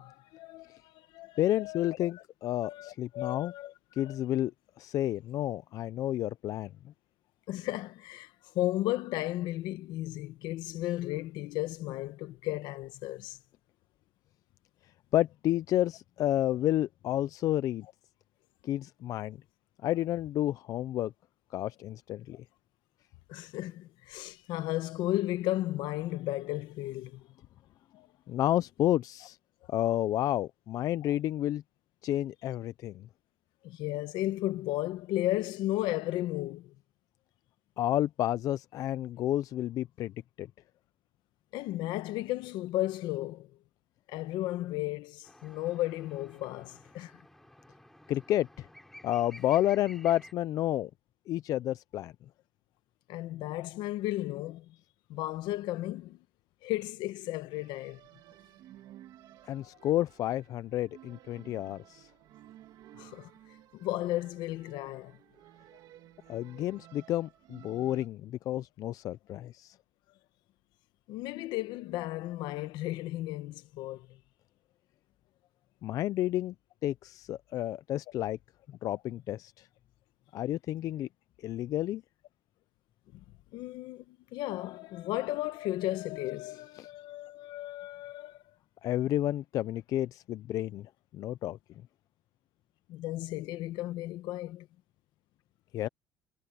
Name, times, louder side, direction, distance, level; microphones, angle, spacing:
voice 1, 0.0-2.1 2.6-3.7 4.0-4.2 7.5-13.4 23.3-27.2 27.9-28.1 33.6-36.7 41.5-43.5 44.1-47.1 53.1-54.8 55.1-56.2 56.6-58.0 62.9-63.3 63.7-65.2 71.1-74.2 83.1-83.2 83.5-88.4 92.9-94.7, left 16 dB, 70° left, 1.2 m, -34 dB
voice 2, 1.4-3.5 3.9-4.5 4.8-6.9 15.1-17.9 18.6-19.4 19.8-21.1 21.5-22.4 28.3-29.4 29.7-31.6 32.0-33.1 37.8-40.5 48.1-48.7 49.0-50.9 51.3-52.1 59.4-62.1 66.3-69.8 75.8-76.5 76.8-78.4 78.8-79.7 80.3-81.1 81.4-82.0 86.8-86.9 88.8-91.6 95.7-95.9, left 13 dB, 45° left, 0.4 m, -30 dB
sound 1, 45.2-50.3, left 1 dB, 5° left, 4.6 m, -54 dB
sound 2, 57.5-68.1, right 13 dB, 60° right, 2.0 m, -55 dB
cardioid pair, 160°, 8 cm